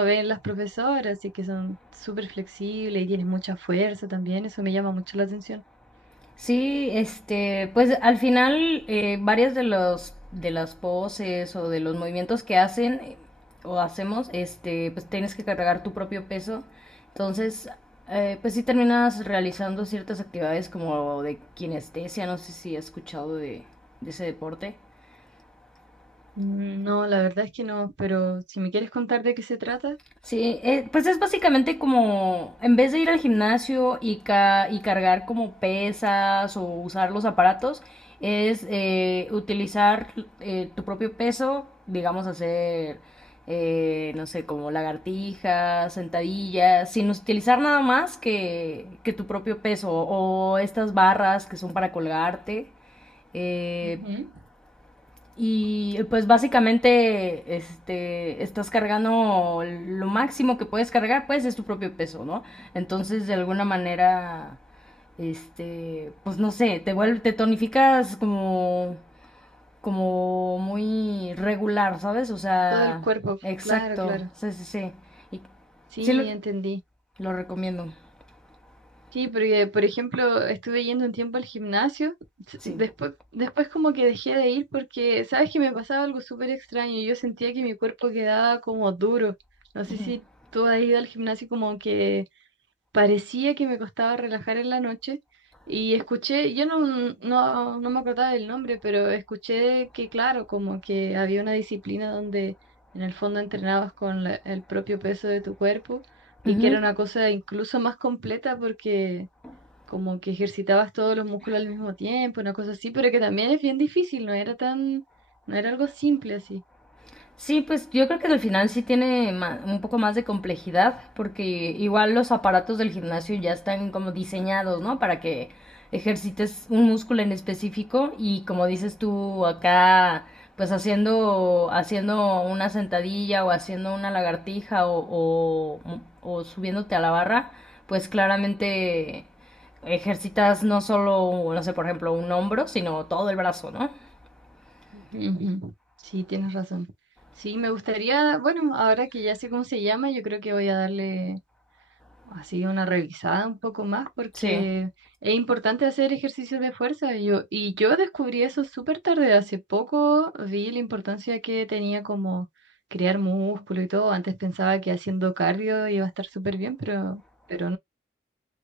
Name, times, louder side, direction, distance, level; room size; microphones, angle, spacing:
voice 1, 0.0-1.8 2.0-5.6 26.4-30.0 53.8-54.3 72.7-73.4 73.6-74.3 75.9-76.8 79.1-82.1 82.5-89.3 89.7-90.2 90.5-92.2 92.9-95.2 95.7-102.5 102.9-106.0 106.5-109.3 109.9-115.0 115.5-116.6 144.9-145.7 146.1-146.9 147.4-151.4 152.3-154.9 155.2-162.5 162.9-167.2 167.5-167.8, right 3 dB, 75° right, 0.7 m, -25 dB
voice 2, 6.4-13.2 13.6-17.8 18.1-23.6 24.0-24.8 30.2-52.7 53.3-54.1 55.4-64.6 65.2-69.0 69.8-73.1 73.4-75.0 75.3-75.5 76.0-76.3 77.2-78.0 82.6-82.9 89.9-90.2 106.4-106.8 109.4-109.6 111.5-111.6 117.1-139.2 139.8-144.1 154.3-154.7, left 1 dB, 5° left, 0.5 m, -24 dB
2.8 x 2.5 x 3.1 m
head